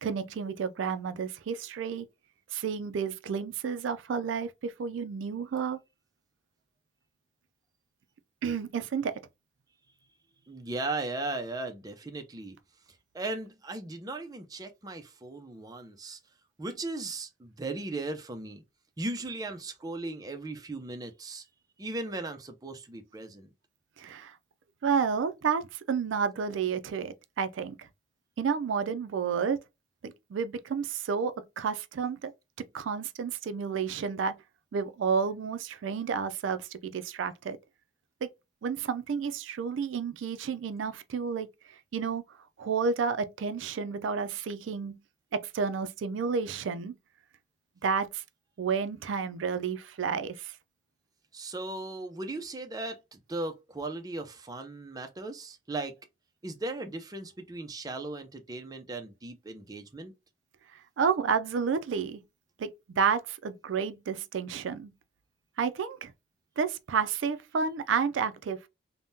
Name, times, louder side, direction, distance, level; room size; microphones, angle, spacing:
voice 1, 0.0-2.1 2.5-5.8 8.4-9.2 24.0-24.4 24.8-27.9 28.4-29.6 30.0-32.3 32.7-34.4 34.7-37.6 38.2-38.3 38.6-41.5 41.9-42.2 42.6-45.0 45.3-46.9 47.8-48.2 48.6-50.6 61.0-62.2 62.6-64.9 65.6-66.1 66.6-68.7, right 6 dB, 90° right, 0.4 m, -31 dB
voice 2, 10.5-12.6 13.1-16.2 16.6-18.6 19.0-21.5 21.8-23.5 51.3-56.0 56.4-60.1, right 2 dB, 20° right, 0.4 m, -37 dB
3.5 x 2.1 x 2.6 m
head